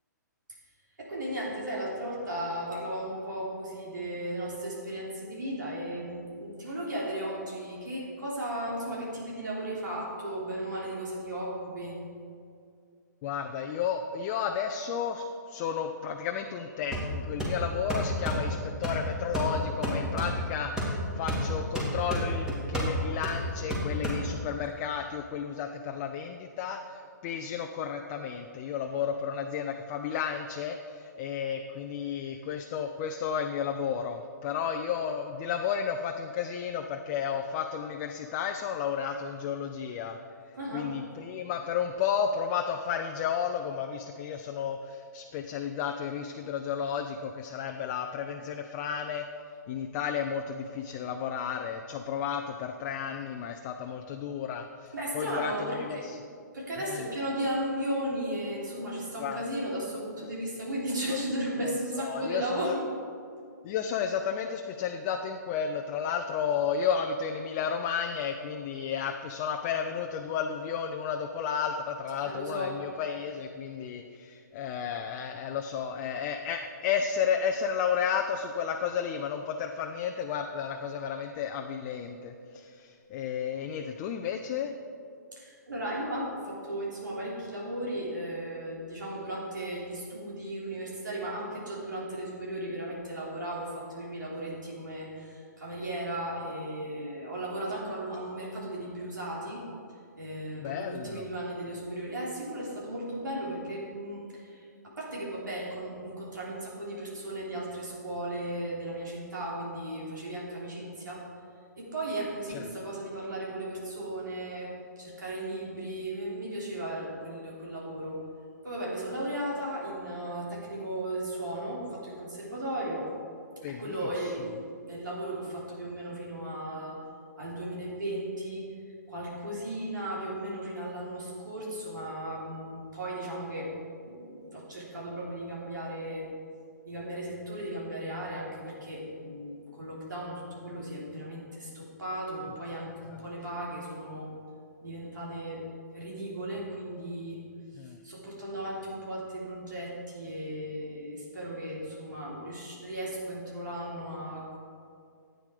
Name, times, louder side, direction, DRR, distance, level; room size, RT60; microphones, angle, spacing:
voice 1, 1.0-12.0 40.6-40.9 54.9-56.0 56.5-62.8 72.2-72.7 85.3-99.6 99.9-111.2 111.7-118.2 118.6-123.1 123.7-127.0 127.4-128.7 129.1-133.7 134.0-136.3 136.9-144.3 144.8-145.7 145.9-147.4 147.8-154.6, right 1 dB, 85° right, -6 dB, 3.2 m, -36 dB
voice 2, 13.2-40.2 40.7-49.2 49.7-56.2 56.8-57.1 59.2-59.4 61.1-61.2 61.6-62.8 63.6-84.7 100.6-101.3 112.5-112.6 123.6-124.1 147.7-148.0, left 7 dB, 35° left, 4 dB, 0.6 m, -32 dB
sound 1, 16.9-24.6, equal, 5° right, 2.4 m, -31 dB
11.5 x 9.2 x 5.0 m, 2.4 s
hypercardioid pair, 135°, 10 cm